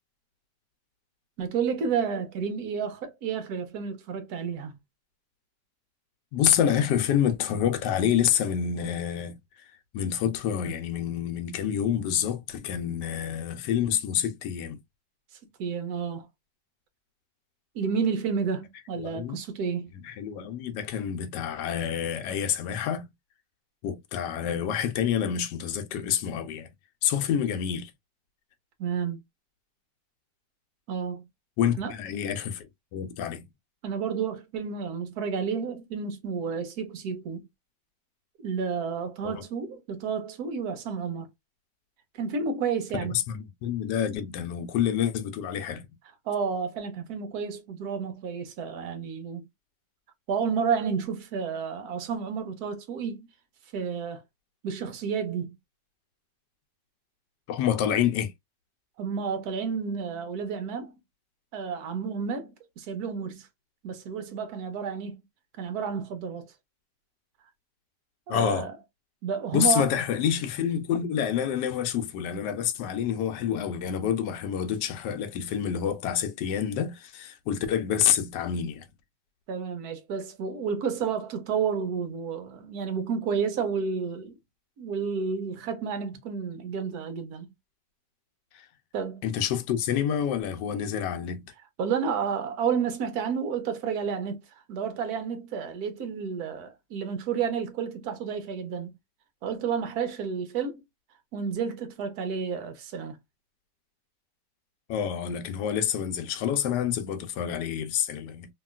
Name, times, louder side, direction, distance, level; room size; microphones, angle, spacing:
voice 1, 1.4-4.8 15.6-16.3 17.7-19.9 28.8-29.2 30.9-31.2 31.8-31.9 33.8-37.5 38.4-41.3 42.2-43.2 46.3-49.5 50.3-53.3 53.7-54.2 54.6-55.6 59.0-60.9 61.5-63.5 63.8-65.2 65.6-66.5 68.3-68.7 69.2-69.9 79.5-84.4 84.8-87.5 88.9-89.2 91.8-94.4 94.7-98.9 99.4-100.8 101.3-103.2, right 6 dB, 65° right, 1.2 m, -31 dB
voice 2, 6.3-9.7 9.9-14.8 19.0-19.4 20.0-23.0 23.8-26.7 27.0-27.9 31.6-32.7 32.9-33.4 39.2-39.4 42.9-45.9 57.5-58.3 68.3-68.7 69.5-78.9 88.5-88.7 89.2-91.4 104.9-108.5, left 9 dB, 75° left, 1.2 m, -28 dB
2.9 x 2.8 x 2.3 m
omnidirectional pair, 1.9 m